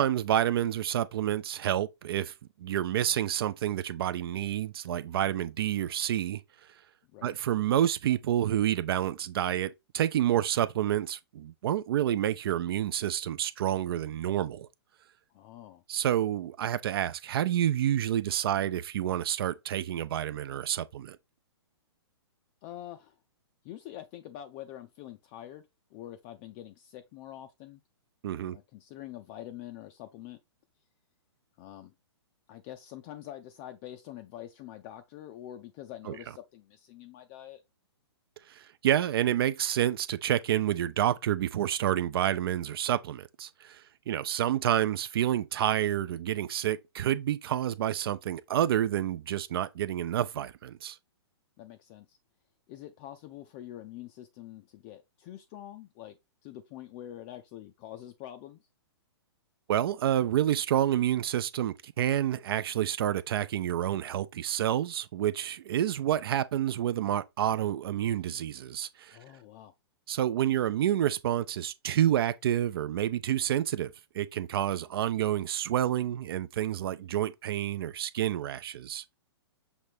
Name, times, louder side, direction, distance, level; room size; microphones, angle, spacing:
voice 1, 0.0-2.3 2.6-6.4 7.2-14.7 15.9-21.2 28.2-28.6 36.1-36.2 38.5-51.0 59.7-69.2 70.1-79.0, right 11 dB, 60° right, 0.4 m, -29 dB
voice 2, 15.3-15.8 22.6-23.2 23.6-25.7 25.9-27.8 28.4-30.4 31.6-31.9 32.5-37.6 51.6-52.2 52.7-56.2 56.4-58.7 69.1-69.7, left 12 dB, 30° left, 0.4 m, -45 dB
6.0 x 2.7 x 3.3 m
hypercardioid pair, 140°, 14 cm